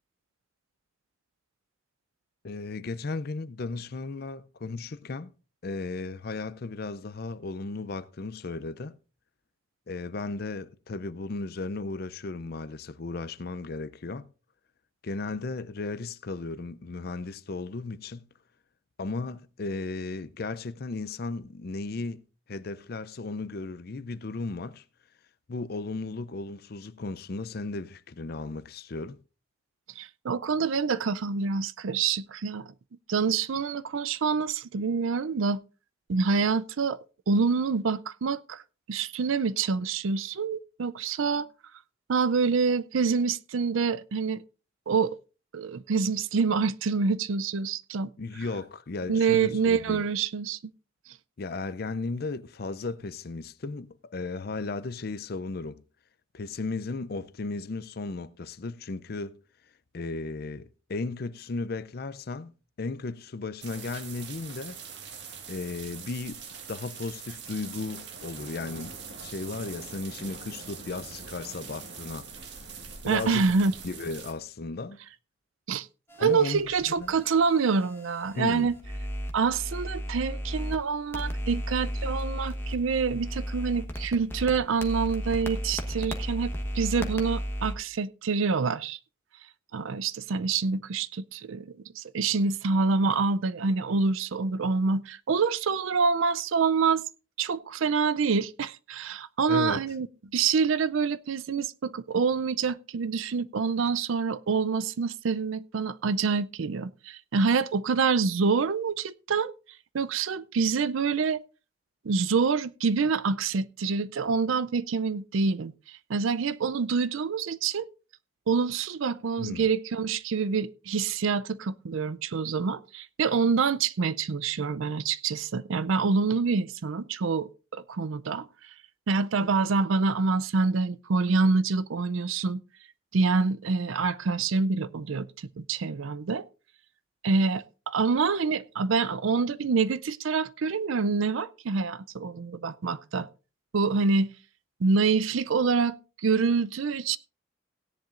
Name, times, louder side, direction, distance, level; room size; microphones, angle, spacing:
voice 1, 2.4-5.3 5.6-8.9 9.9-14.3 15.0-18.3 19.0-22.2 22.5-24.8 25.5-29.2 48.2-50.0 51.4-55.8 56.3-59.4 59.9-62.5 62.8-64.8 65.5-69.0 69.2-72.3 73.0-73.5 73.8-75.0 76.2-77.1 78.4-78.7 99.5-99.8 119.4-119.7, left 3 dB, 50° left, 0.5 m, -35 dB
voice 2, 30.0-32.7 33.1-35.6 36.1-38.6 38.9-41.5 42.1-44.4 44.9-45.2 45.5-48.1 49.1-50.6 73.0-73.7 75.7-75.9 76.2-78.7 79.3-89.0 89.7-97.0 97.4-100.1 100.3-109.5 109.9-111.4 112.0-117.9 118.5-128.5 129.1-132.6 133.1-136.4 137.2-143.3 143.7-144.3 144.8-146.0 146.2-147.2, right 5 dB, 80° right, 0.5 m, -26 dB
sound 1, 63.6-74.3, right 5 dB, 55° right, 1.7 m, -43 dB
sound 2, 76.1-80.8 81.1-87.7, equal, 10° left, 1.2 m, -34 dB
17.0 x 10.5 x 2.5 m
head